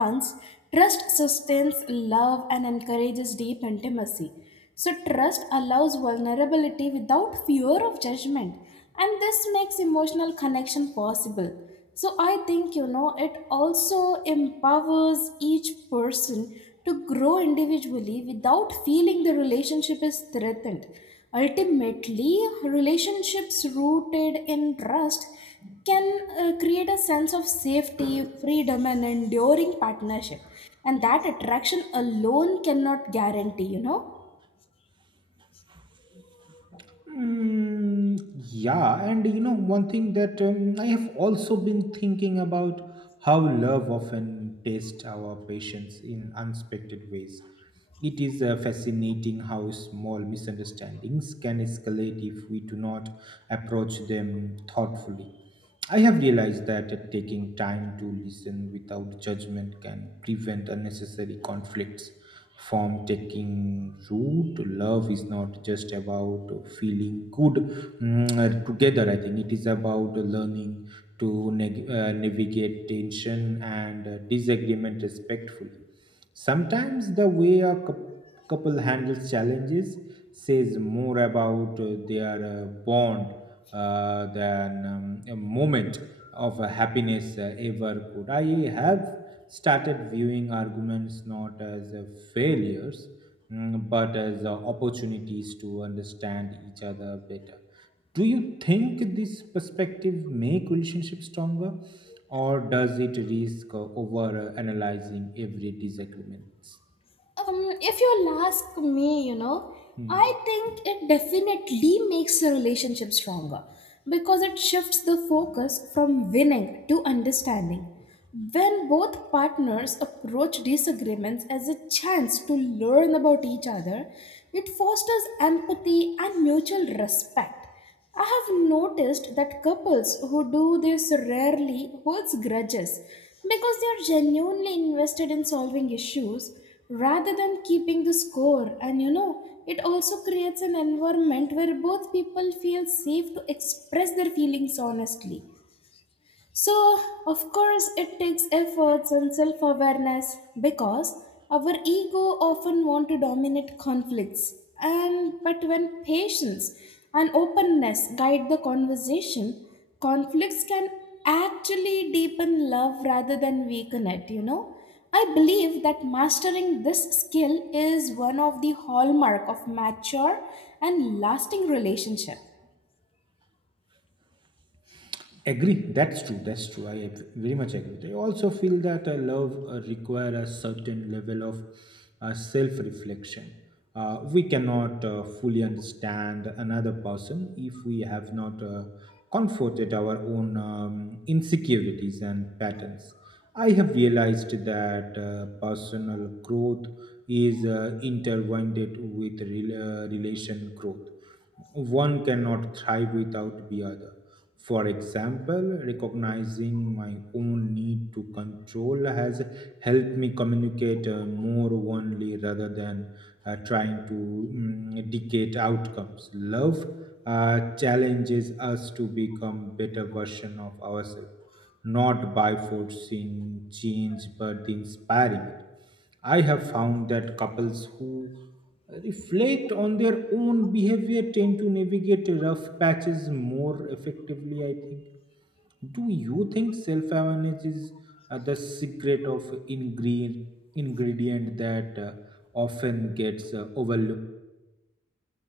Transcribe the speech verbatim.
Once, trust sustains love and encourages deep intimacy. So, trust allows vulnerability without fear of judgment, and this makes emotional connection possible. So, I think you know it also empowers each person to grow individually without feeling the relationship is threatened. Ultimately, relationships rooted in trust can uh, create a sense of safety, freedom, and enduring partnership. And that attraction alone cannot guarantee, you know. Mm, yeah, and you know, one thing that um, I have also been thinking about how love often tests our patience in unexpected ways. It is uh, fascinating how small misunderstandings can escalate if we do not approach them thoughtfully. I have realized that uh, taking time to listen without judgment can prevent unnecessary conflicts from taking root. Love is not just about feeling good mm, uh, together. I think it is about learning to neg- uh, navigate tension and uh, disagreement respectfully. Sometimes the way a cou- couple handles challenges says more about uh, their uh, bond uh, than um, a moment of uh, happiness uh, ever could. I have started viewing arguments not as uh, failures, mm, but as uh, opportunities to understand each other better. Do you think this perspective make relationships stronger, or does it risk uh, over uh, analyzing every disagreement? Um, if you'll ask me, you know, I Hmm. think it definitely makes a relationship stronger because it shifts the focus from winning to understanding. When both partners approach disagreements as a chance to learn about each other, it fosters empathy and mutual respect. I have noticed that couples who do this rarely holds grudges because they are genuinely invested in solving issues rather than keeping the score. And you know, it also creates an environment where both people feel safe to express their feelings honestly. So, of course, it takes efforts and self awareness because our ego often want to dominate conflicts. And but when patience and openness guide the conversation, conflicts can actually deepen love rather than weaken it, you know. I believe that mastering this skill is one of the hallmark of mature and lasting relationship. Agree. That's true. That's true. I very much agree. I also feel that uh, love uh, require a certain level of uh, self-reflection. Uh, we cannot uh, fully understand another person if we have not uh, confronted our own um, insecurities and patterns. I have realized that uh, personal growth is uh, intertwined with rela- relation growth. One cannot thrive without the other. For example, recognizing my own need to control has helped me communicate uh, more openly rather than uh, trying to mm, dictate outcomes. Love uh, challenges us to become better version of ourselves, not by forcing change but inspiring it. I have found that couples who reflect on their own behavior tend to navigate rough patches more effectively, I think. Do you think self awareness is uh, the secret of ingredient, ingredient that uh, often gets uh, overlooked?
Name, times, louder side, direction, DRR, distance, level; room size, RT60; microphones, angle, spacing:
voice 1, 0.0-4.3 4.8-8.5 8.9-11.6 12.0-16.5 16.9-20.8 21.3-25.6 25.9-34.1 107.4-109.7 110.1-113.6 114.1-117.9 118.3-127.5 128.1-136.5 136.9-139.3 139.7-145.4 146.5-151.1 151.5-154.5 154.8-159.5 160.0-161.0 161.2-164.7 165.1-172.4, left 3 dB, 30° left, 12 dB, 0.9 m, -24 dB
voice 2, 36.7-42.8 43.2-47.3 48.0-55.3 55.8-75.7 76.4-78.0 78.5-80.0 80.4-83.3 83.7-85.9 86.3-89.1 89.6-92.1 92.3-93.0 93.5-97.6 98.1-101.8 102.3-106.4 110.0-110.2 174.9-181.6 181.9-183.5 184.0-188.9 189.3-193.0 193.5-196.8 197.3-201.0 201.7-204.1 204.6-216.8 217.3-221.3 221.8-225.5 226.2-228.3 228.9-235.0 235.8-237.9 238.3-240.3 240.8-242.1 242.5-244.1, right 1 dB, 25° right, 8 dB, 1.9 m, -27 dB
27.0 x 21.0 x 9.6 m, 1.1 s
head